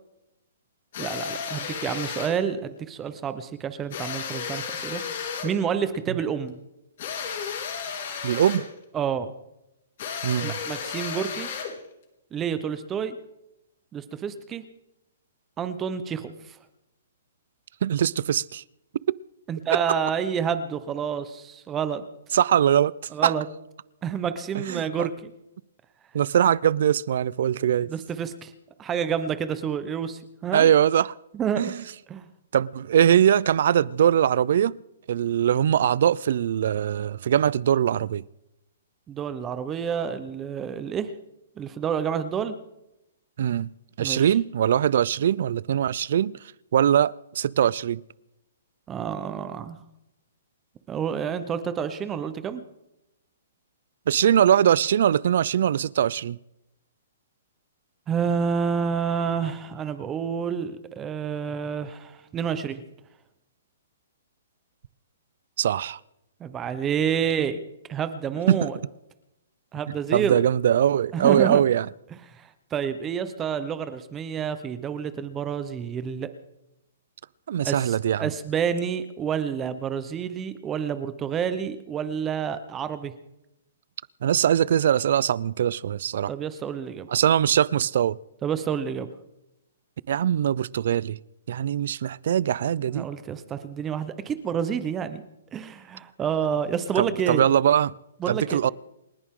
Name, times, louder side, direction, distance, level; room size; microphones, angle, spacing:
sound 1, 0.9-2.4 3.9-5.6 7.0-8.7 10.0-11.8, left 6 dB, 50° left, 3.7 m, -33 dB
voice 1, 1.0-6.6 8.9-9.3 10.4-11.5 12.3-13.2 13.9-14.6 15.6-16.6 19.5-22.0 23.1-23.5 24.0-25.3 27.9-28.5 28.8-30.7 31.3-31.7 32.1-32.2 39.1-41.1 41.6-42.5 44.0-44.3 48.9-49.8 50.9-52.6 58.1-62.8 66.4-67.6 67.9-68.8 69.7-70.4 71.1-71.6 72.3-76.3 77.6-83.1 86.3-87.1 88.4-89.1 92.9-95.2 95.5-97.4 98.2-98.6, right 7 dB, 15° right, 0.9 m, -29 dB
voice 2, 8.2-8.6 10.2-10.6 17.8-18.6 22.3-22.9 23.2-23.3 24.5-25.1 26.1-27.9 30.5-31.1 31.6-31.8 32.5-34.8 35.1-38.2 43.4-43.7 44.0-46.4 46.7-48.0 54.1-56.4 65.6-66.0 68.5-68.7 70.1-71.9 77.5-78.3 84.2-86.3 87.1-88.2 90.1-91.2 91.5-93.1 97.0-97.9 98.3-98.7, right 9 dB, 55° right, 0.5 m, -22 dB
28.5 x 11.0 x 3.8 m
hypercardioid pair, 165°, 0 cm